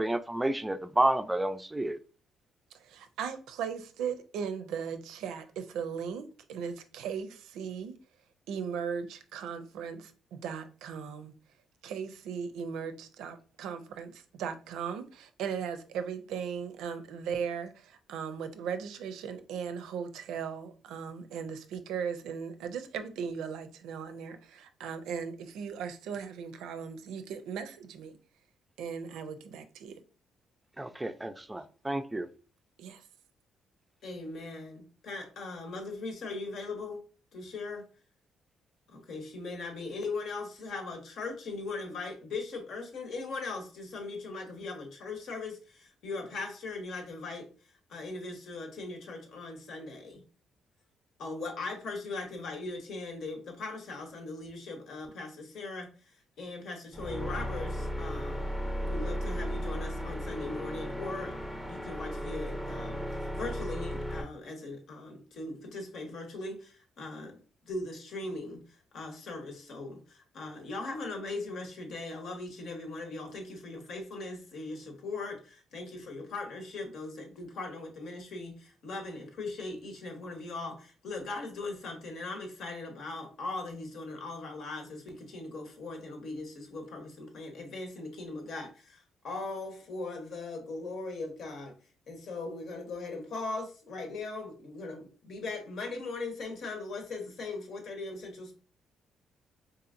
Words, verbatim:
information at the bottom, but I don't see it. I placed it in the chat. It's a link, and it's k c emerge conference dot com. k c emerge conference dot com, and it has everything um, there um, with registration and hotel um, and the speakers and uh, just everything you would like to know on there. Um, and if you are still having problems, you can message me, and I will get back to you. Okay, excellent. Thank you. Yes. Amen. Uh, Mother Teresa, are you available to share? Okay, she may not be. Anyone else have a church and you want to invite Bishop Erskine? Anyone else? Just unmute your mic if you have a church service, you're a pastor, and you like to invite uh, individuals to attend your church on Sunday. Oh, well, I personally like to invite you to attend the, the Potter's House under the leadership of Pastor Sarah and Pastor Toy Roberts. Uh, we'd love to have you join us on Sunday morning, or you can watch via uh, virtually uh, as a um, to participate virtually uh, through the streaming uh, service. So uh, y'all have an amazing rest of your day. I love each and every one of y'all. Thank you for your faithfulness and your support. Thank you for your partnership, those that do partner with the ministry. Love and appreciate each and every one of you all. Look, God is doing something, and I'm excited about all that he's doing in all of our lives as we continue to go forth in obedience to his will, purpose, and plan, advancing the kingdom of God, all for the glory of God. And so we're going to go ahead and pause right now. We're going to be back Monday morning, same time. The Lord says the same, four thirty a.m. Central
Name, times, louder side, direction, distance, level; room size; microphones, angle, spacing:
voice 1, 0.0-2.0 30.8-32.3, right 1 dB, 10° right, 0.3 m, -30 dB
voice 2, 2.7-7.9 8.5-11.3 11.8-28.2 28.8-30.0 32.8-33.0, right 7 dB, 90° right, 0.4 m, -37 dB
voice 3, 34.0-37.0 37.3-37.8 38.9-47.5 47.9-50.2 51.2-55.9 56.4-58.5 58.8-61.4 61.7-67.4 67.7-68.6 68.9-91.7 92.1-98.5, left 3 dB, 70° left, 1.0 m, -39 dB
sound 1, 56.9-64.2, equal, 10° left, 0.7 m, -35 dB
3.8 x 2.8 x 2.5 m
cardioid pair, 90°, 0 cm